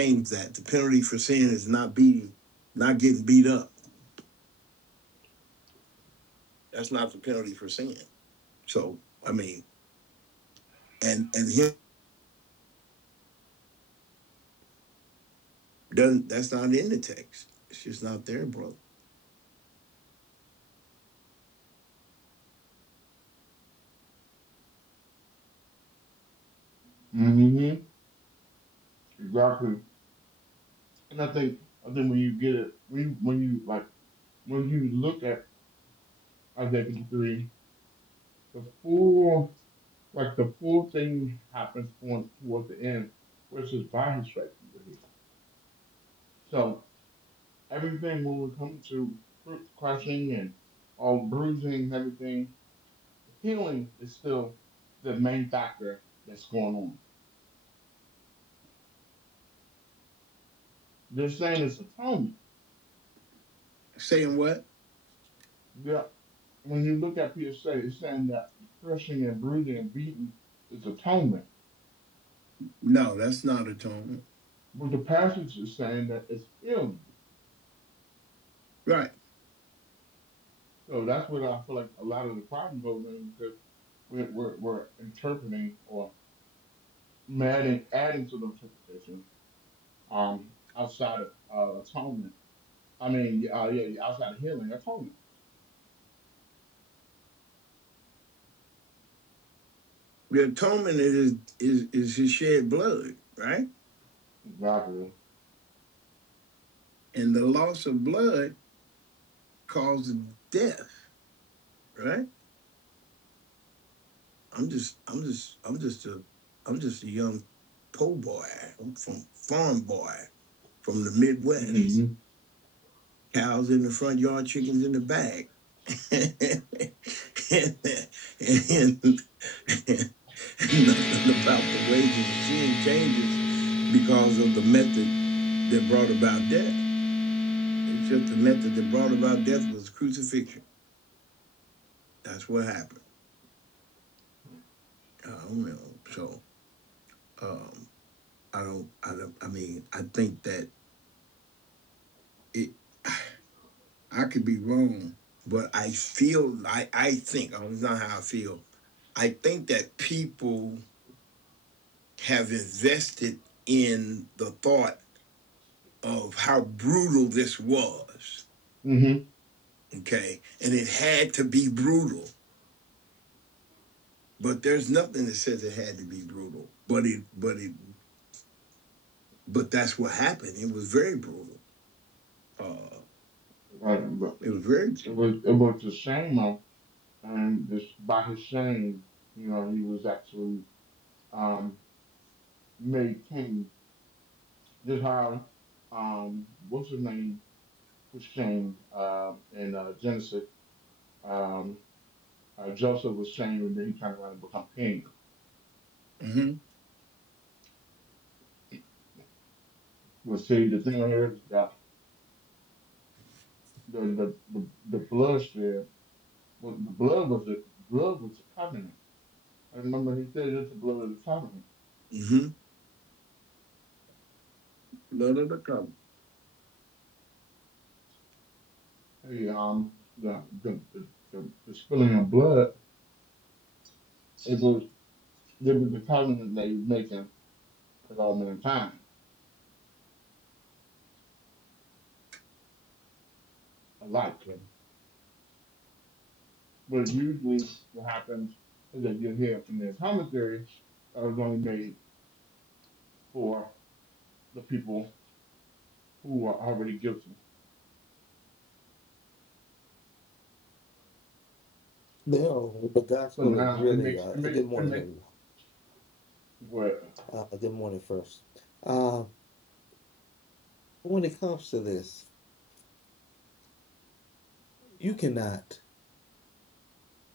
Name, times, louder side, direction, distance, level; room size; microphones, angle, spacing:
voice 1, 0.0-2.3 2.8-3.7 6.7-8.0 8.7-9.0 9.2-9.6 11.0-11.7 15.9-17.4 17.7-18.7 64.0-64.6 72.6-74.2 78.9-79.1 100.3-103.7 107.1-108.5 109.7-110.9 112.0-112.3 114.5-116.2 116.7-117.4 117.9-119.2 119.5-120.3 120.8-121.7 123.3-125.4 125.9-135.1 135.7-136.8 137.9-140.6 142.2-142.9 145.2-146.4 147.4-147.8 148.5-150.7 152.5-152.7 153.0-153.4 154.1-155.1 155.5-158.6 159.1-160.8 162.2-163.4 163.7-165.0 166.0-168.4 169.9-172.3 174.4-177.8 179.5-181.5 182.6-183.0 184.4-185.2 206.2-206.6 222.1-222.5 225.1-225.9, right 4 dB, 65° right, 0.5 m, -26 dB
voice 2, 27.1-27.8 29.2-29.8 31.1-31.6 31.8-33.9 34.5-35.4 36.6-37.5 38.5-39.5 40.1-43.1 43.5-45.0 46.5-46.8 47.7-49.2 49.5-50.5 51.0-52.5 53.4-54.5 55.0-56.0 56.3-57.0 61.1-62.3 65.7-66.1 66.6-68.5 68.8-70.3 70.7-71.4 74.7-77.0 80.9-83.5 84.1-86.1 87.3-88.5 88.9-89.2 90.1-92.3 93.0-95.1 104.4-105.1 121.6-122.1 128.5-128.7 144.4-144.6 168.8-169.2 183.7-184.3 185.1-186.6 187.2-189.0 189.4-190.6 191.3-191.7 192.8-193.7 194.8-195.4 195.9-197.4 198.1-200.4 201.2-201.8 202.6-205.1 208.7-208.8 210.2-211.7 213.9-215.8 216.6-217.6 217.9-218.3 218.6-218.9 219.7-221.6 229.2-229.9 230.2-231.1 231.3-232.7 234.4-234.9 235.6-237.3 238.1-239.0 244.0-244.3 246.9-248.5 248.9-250.8 251.1-251.9 253.3-253.7 254.5-255.1 256.2-257.3 263.4-265.0 266.6-267.3, right 1 dB, 30° right, 1.3 m, -29 dB
sound 1, 130.7-139.7, left 2 dB, 5° left, 0.9 m, -27 dB
voice 3, 262.3-265.2 267.3-268.4 268.9-269.3 271.0-272.2 275.0-275.6, left 2 dB, 35° left, 0.6 m, -29 dB
3.4 x 3.4 x 4.5 m
head